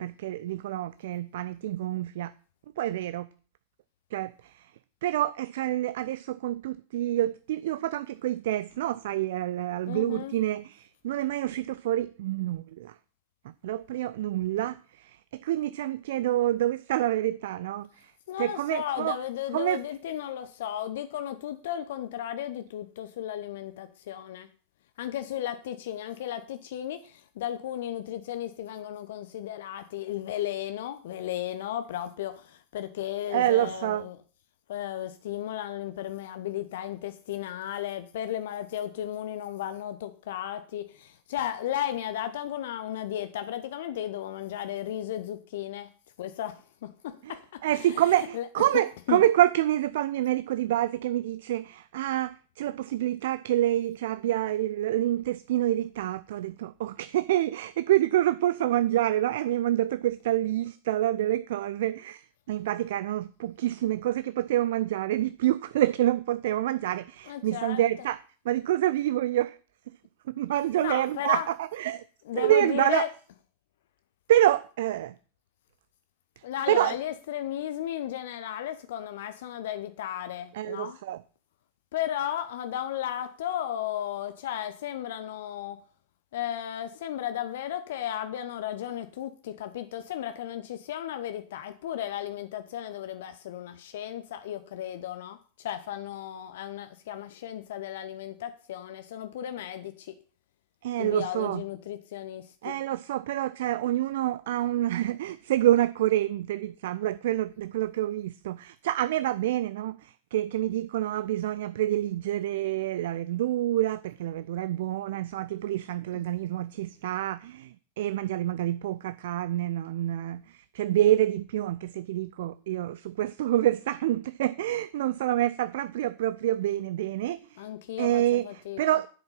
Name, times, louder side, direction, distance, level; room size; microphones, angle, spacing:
voice 1, 0.0-2.3 2.8-3.3 4.1-4.3 5.0-12.9 13.6-17.9 18.4-19.2 19.5-19.8 33.3-34.1 47.2-47.3 47.6-68.2 68.5-69.5 70.3-72.0 72.3-73.0 74.3-75.1 76.7-76.9 80.5-81.2 100.8-101.6 102.6-120.4 120.7-127.6 128.0-128.4 128.8-129.1, right 13 dB, 55° right, 0.4 m, -27 dB
voice 2, 9.9-10.3 18.3-24.5 25.0-34.2 34.7-45.9 46.2-48.5 48.7-48.8 49.1-49.2 67.3-67.8 70.8-71.5 72.3-73.1 76.4-81.0 81.9-85.8 86.3-100.1 101.0-102.8 116.1-116.2 127.6-128.8, left 11 dB, 55° left, 0.8 m, -34 dB
10.5 x 8.0 x 5.7 m
figure-of-eight pair, 90°, 0 cm